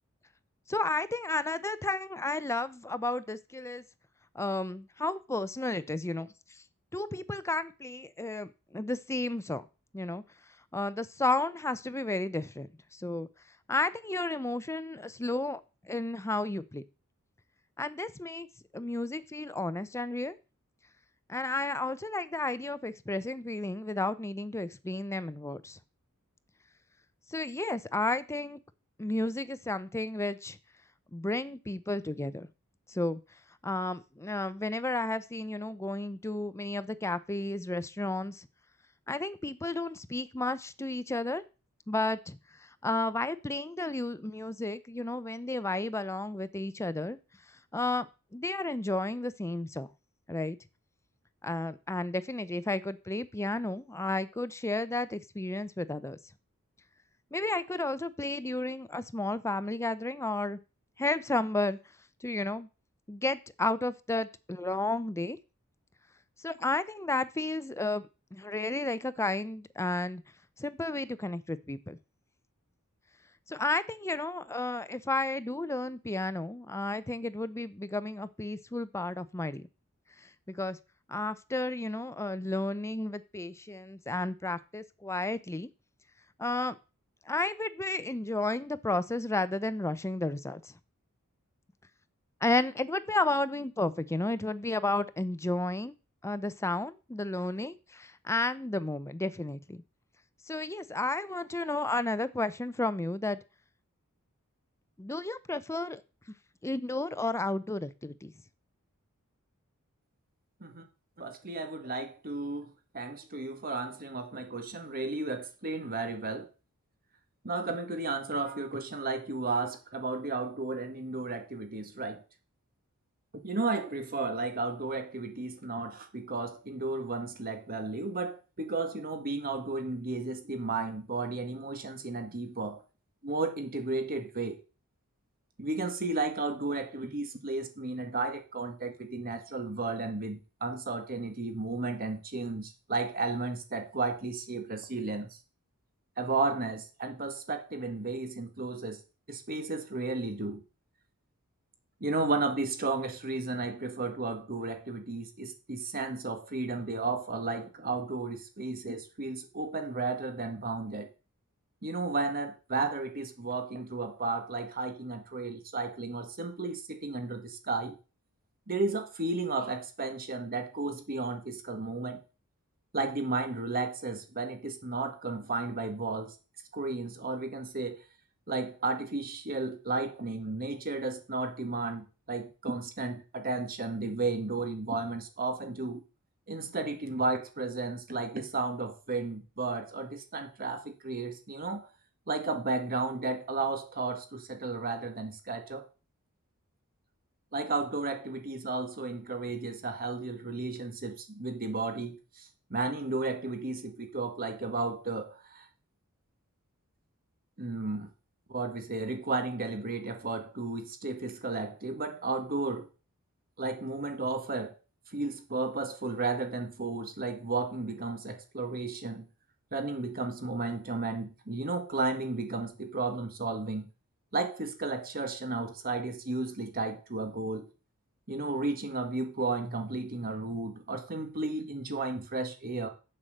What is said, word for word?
So I think another thing I love about this skill is um, how personal it is. You know, two people can't play uh, the same song. You know, uh, the sound has to be very different. So I think your emotion slow in how you play, and this makes music feel honest and real. And I also like the idea of expressing feeling without needing to explain them in words. So yes, I think music is something which bring people together. So um, uh, whenever I have seen, you know, going to many of the cafes, restaurants, I think people don't speak much to each other, but uh, while playing the lu- music, you know, when they vibe along with each other, uh, they are enjoying the same song, right? Uh, and definitely, if I could play piano, I could share that experience with others. Maybe I could also play during a small family gathering or help someone to, you know, get out of that long day. So I think that feels uh, really like a kind and simple way to connect with people. So I think, you know, uh, if I do learn piano, I think it would be becoming a peaceful part of my day because after, you know, uh, learning with patience and practice quietly, uh, I would be enjoying the process rather than rushing the results. And it would be about being perfect, you know, it would be about enjoying uh, the sound, the learning, and the moment, definitely. So, yes, I want to know another question from you that do you prefer indoor or outdoor activities? Mhm. Firstly, I would like to thanks to you for answering of my question. Really, you explained very well. Now, coming to the answer of your question, like you asked about the outdoor and indoor activities, right? You know, I prefer like outdoor activities not because indoor ones lack value, but because you know, being outdoor engages the mind, body, and emotions in a deeper, more integrated way. We can see like outdoor activities placed me in a direct contact with the natural world and with uncertainty, movement, and change, like elements that quietly shape resilience, awareness, and perspective in ways enclosed spaces rarely do. You know, one of the strongest reason I prefer to outdoor activities is the sense of freedom they offer, like outdoor spaces feels open rather than bounded. You know, when, whether it is walking through a park, like hiking a trail, cycling, or simply sitting under the sky, there is a feeling of expansion that goes beyond physical movement. Like the mind relaxes when it is not confined by walls, screens, or we can say like artificial lightning. Nature does not demand like constant attention the way indoor environments often do. Instead, it invites presence, like the sound of wind, birds, or distant traffic creates, you know, like a background that allows thoughts to settle rather than scatter. Like outdoor activities also encourages a healthier relationships with the body. Many indoor activities, if we talk like about uh, mm, what we say, requiring deliberate effort to stay physical active, but outdoor like movement offer feels purposeful rather than forced. Like walking becomes exploration, running becomes momentum, and you know climbing becomes the problem solving. Like physical exertion outside is usually tied to a goal, you know, reaching a viewpoint, completing a route, or simply enjoying fresh air.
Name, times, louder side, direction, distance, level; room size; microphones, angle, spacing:
voice 1, 0.7-3.8 4.3-6.6 6.9-9.7 9.9-10.2 10.7-13.3 13.7-16.8 17.8-18.5 18.7-20.4 21.3-25.8 27.3-28.6 29.0-30.6 31.1-32.5 32.9-33.2 33.6-38.5 39.1-41.4 41.9-47.2 47.7-49.9 50.3-50.6 51.4-56.2 57.3-60.6 61.0-61.8 62.2-62.7 63.1-65.4 66.4-70.2 70.6-72.0 73.5-79.7 80.2-80.8 81.1-85.7 86.4-86.8 87.3-90.7 92.4-95.9 96.2-99.8 100.5-103.4 105.0-106.0 106.6-108.3, left 2 dB, 15° left, 0.6 m, -32 dB
voice 2, 111.2-116.5 117.4-122.2 123.3-132.8 133.2-134.6 135.6-145.3 146.2-149.0 149.3-150.6 152.0-161.1 161.8-168.0 168.7-172.2 172.9-176.4 176.7-178.0 178.5-186.0 186.5-191.9 192.3-195.9 197.5-205.7 207.6-208.1 208.5-212.9 213.6-214.7 215.1-219.3 219.7-223.9 224.3-227.7 228.3-232.9, right 3 dB, 40° right, 1.9 m, -33 dB
8.0 x 7.5 x 6.5 m
head